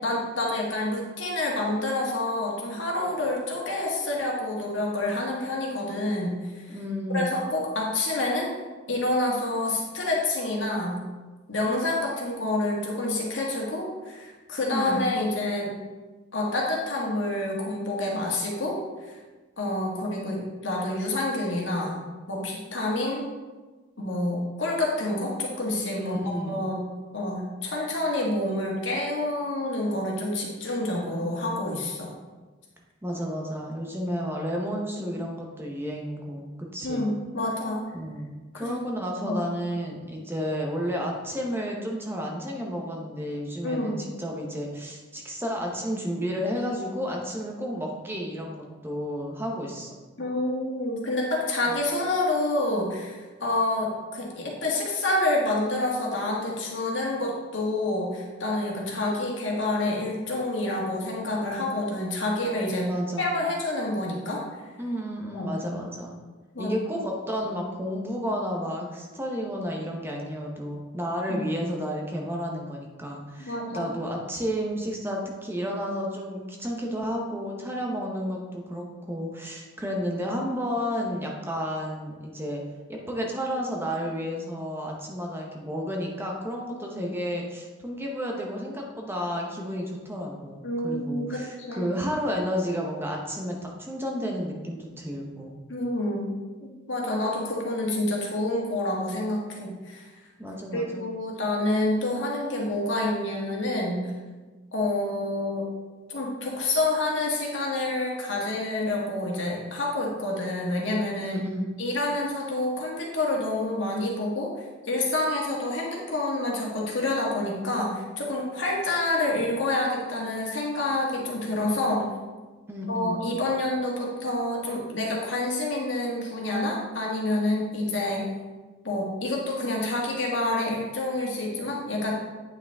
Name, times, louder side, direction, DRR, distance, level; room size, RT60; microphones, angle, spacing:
voice 1, 0.0-6.8 7.1-8.5 8.9-11.0 11.5-15.7 16.3-18.8 19.6-22.0 22.3-23.2 24.0-26.2 26.4-26.8 27.1-32.1 36.8-37.8 38.5-38.7 39.2-39.4 43.6-44.0 50.2-62.9 63.2-64.4 65.3-65.6 66.5-66.7 71.3-71.4 73.4-73.9 90.6-91.4 91.7-91.9 95.7-96.3 96.9-100.1 100.7-104.1 104.7-105.7 106.1-111.4 111.8-114.5 114.8-122.1 122.9-128.3 128.8-132.1, left 2 dB, 75° left, -2 dB, 1.8 m, -28 dB
voice 2, 6.7-7.3 14.7-15.0 26.0-26.6 33.0-37.1 37.9-49.9 51.7-51.8 62.8-63.3 64.8-66.2 66.6-95.5 100.4-101.0 111.2-111.7 122.7-123.3, equal, 10° right, 0 dB, 1.0 m, -32 dB
9.0 x 5.8 x 3.6 m, 1.2 s
head